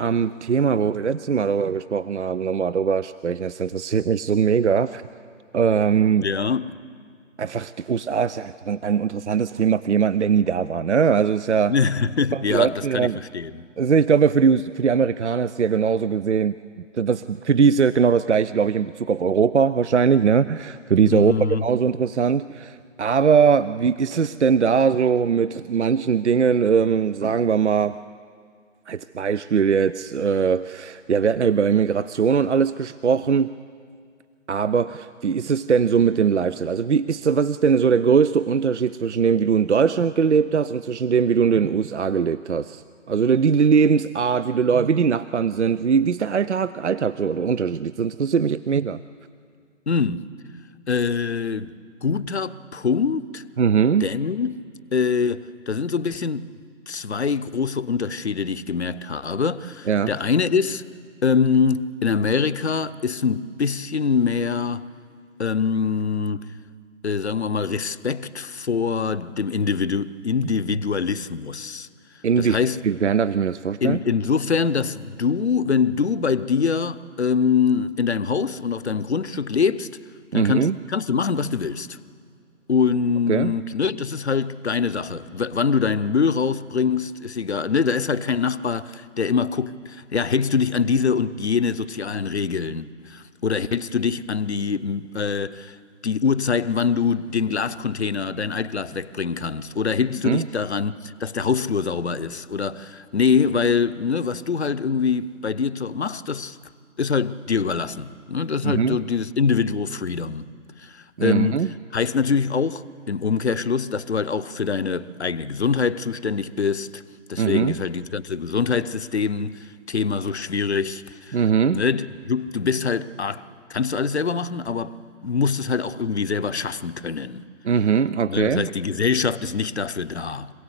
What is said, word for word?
am Thema, wo wir letztes Mal darüber gesprochen haben, nochmal drüber sprechen. Das interessiert mich so mega. Ähm, Ja. einfach die U S A ist ja ein, ein interessantes Thema für jemanden, der nie da war. Ne? Also ist ja, ich glaube, die Ja, das Leute, kann ich ja, verstehen. also ich glaube, für die, für die Amerikaner ist es ja genauso gesehen. Das, für die ist ja genau das Gleiche, glaube ich, in Bezug auf Europa wahrscheinlich. Ne? Für die ist Europa Mhm. genauso interessant. Aber wie ist es denn da so mit manchen Dingen, ähm, sagen wir mal, als Beispiel jetzt, äh, ja, wir hatten ja über Immigration und alles gesprochen. Aber wie ist es denn so mit dem Lifestyle? Also wie ist, was ist denn so der größte Unterschied zwischen dem, wie du in Deutschland gelebt hast und zwischen dem, wie du in den U S A gelebt hast? Also die die Lebensart, wie die Leute, wie die Nachbarn sind, wie, wie ist der Alltag, Alltag so oder unterschiedlich? Das interessiert mich echt mega. Hm. Äh, guter Punkt, Mhm. denn äh, da sind so ein bisschen zwei große Unterschiede, die ich gemerkt habe. Ja. Der eine ist, ähm, in Amerika ist ein bisschen mehr, ähm, äh, sagen wir mal, Respekt vor dem Individu Individualismus. Das heißt, Inwiefern darf ich mir das vorstellen? in, insofern, dass du, wenn du bei dir ähm, in deinem Haus und auf deinem Grundstück lebst, dann kannst, Mhm. kannst du machen, was du willst. Okay. Und ne, das ist halt deine Sache. W wann du deinen Müll rausbringst, ist egal. Ne, da ist halt kein Nachbar, der immer guckt, ja, hältst du dich an diese und jene sozialen Regeln? Oder hältst du dich an die, äh, die Uhrzeiten, wann du den Glascontainer, dein Altglas wegbringen kannst? Oder hältst du dich Mhm. daran, dass der Hausflur sauber ist? Oder nee, weil ne, was du halt irgendwie bei dir zu, machst, das ist halt dir überlassen. Ne, das ist halt so Mhm. dieses Individual Freedom. Ähm, Mhm. heißt natürlich auch im Umkehrschluss, dass du halt auch für deine eigene Gesundheit zuständig bist. Deswegen ist Mhm. halt dieses ganze Gesundheitssystem-Thema so schwierig. Mhm. Ne? Du, du bist halt, ah, kannst du alles selber machen, aber musst es halt auch irgendwie selber schaffen können. Mhm. Ne? Das Okay. heißt, die Gesellschaft ist nicht dafür da.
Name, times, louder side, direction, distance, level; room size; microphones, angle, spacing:
voice 1, 0.0-5.0 5.5-6.3 7.4-11.7 12.3-13.2 13.8-16.6 16.9-21.3 21.6-28.0 28.9-33.5 34.5-49.0 53.6-54.1 59.9-60.1 72.2-74.0 80.3-80.8 83.3-83.5 100.2-100.5 108.6-109.0 111.2-111.7 117.4-117.8 121.3-121.8 127.6-128.7, right 6 dB, 65° right, 0.6 m, -21 dB
voice 2, 6.2-6.7 11.7-13.7 21.0-21.6 49.9-50.2 50.9-51.7 52.0-53.4 54.0-54.6 54.9-56.5 56.9-60.8 61.2-64.9 65.4-66.5 67.0-71.9 72.4-72.8 73.8-79.9 80.3-82.0 82.7-95.8 96.0-106.6 107.0-110.5 110.8-117.0 117.3-121.4 121.7-123.4 123.7-125.0 125.2-127.5 128.3-130.5, left 5 dB, 60° left, 0.8 m, -24 dB
25.5 x 17.0 x 8.2 m
figure-of-eight pair, 145°, 37 cm